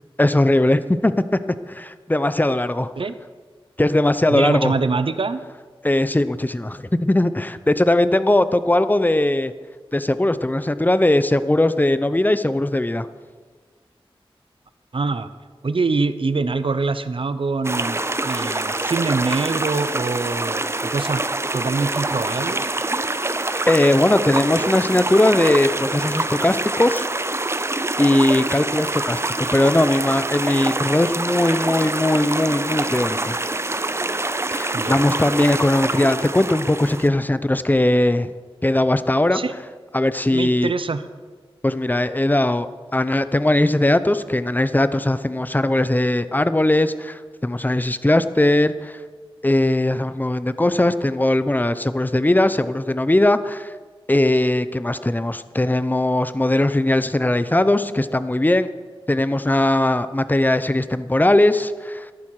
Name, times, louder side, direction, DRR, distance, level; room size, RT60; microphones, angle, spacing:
voice 1, 0.2-1.1 1.7-2.9 3.8-4.7 5.8-9.5 9.9-13.1 23.7-27.4 28.0-33.4 34.5-38.3 38.6-39.4 39.9-40.7 41.6-49.0 49.4-53.7 54.1-58.7 59.1-62.1, left 1 dB, 20° left, 13 dB, 0.7 m, -19 dB
voice 2, 4.3-5.4 14.9-15.3 15.6-22.6 34.7-35.0 39.3-39.5 40.3-41.0, right 4 dB, 60° right, 12 dB, 0.7 m, -24 dB
sound 1, 17.6-37.1, right 2 dB, 25° right, 0.6 m, -25 dB
13.5 x 11.0 x 4.8 m, 1.5 s
wide cardioid pair, 50°, 10 cm